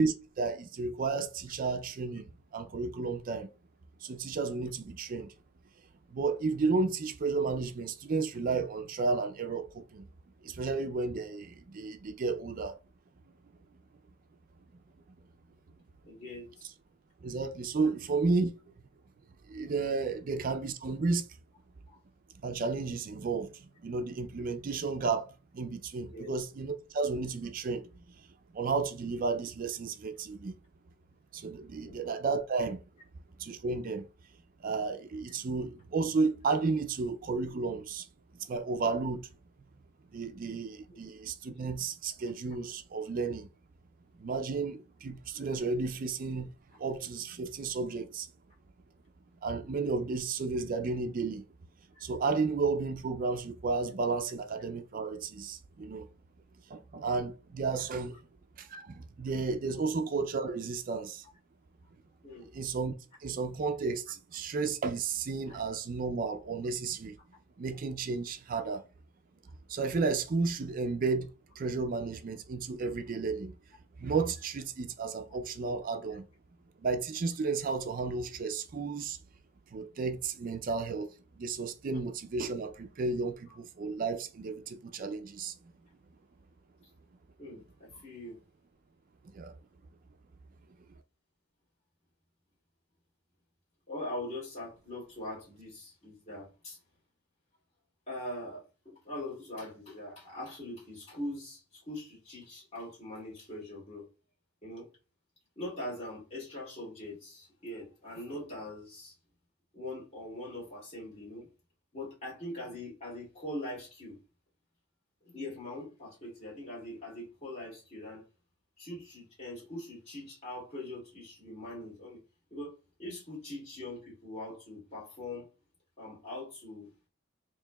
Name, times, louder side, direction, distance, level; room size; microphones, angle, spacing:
voice 1, 0.0-2.3 2.5-3.5 4.0-5.3 6.1-10.1 10.4-12.8 16.6-16.7 17.2-18.5 19.5-21.3 22.4-28.3 28.5-30.6 31.3-32.8 33.4-34.1 34.6-38.1 38.4-39.3 40.1-43.5 44.2-46.5 46.8-48.3 49.4-51.5 52.0-56.1 56.7-58.2 58.6-61.2 62.4-62.9 63.2-67.2 67.6-68.8 69.7-73.6 74.0-76.3 76.8-79.2 79.7-85.5 89.2-89.5, right 4 dB, 45° right, 0.4 m, -33 dB
voice 2, 16.0-16.6 21.9-22.0 26.1-26.4 31.8-32.0 62.2-62.5 65.5-65.6 87.4-88.4 93.9-96.8 98.1-104.1 104.6-104.9 105.6-109.2 109.7-111.5 111.9-114.2 115.3-118.3 118.8-122.2 122.5-125.5 126.0-126.9, left 1 dB, 30° left, 2.0 m, -42 dB
4.6 x 3.0 x 2.2 m
head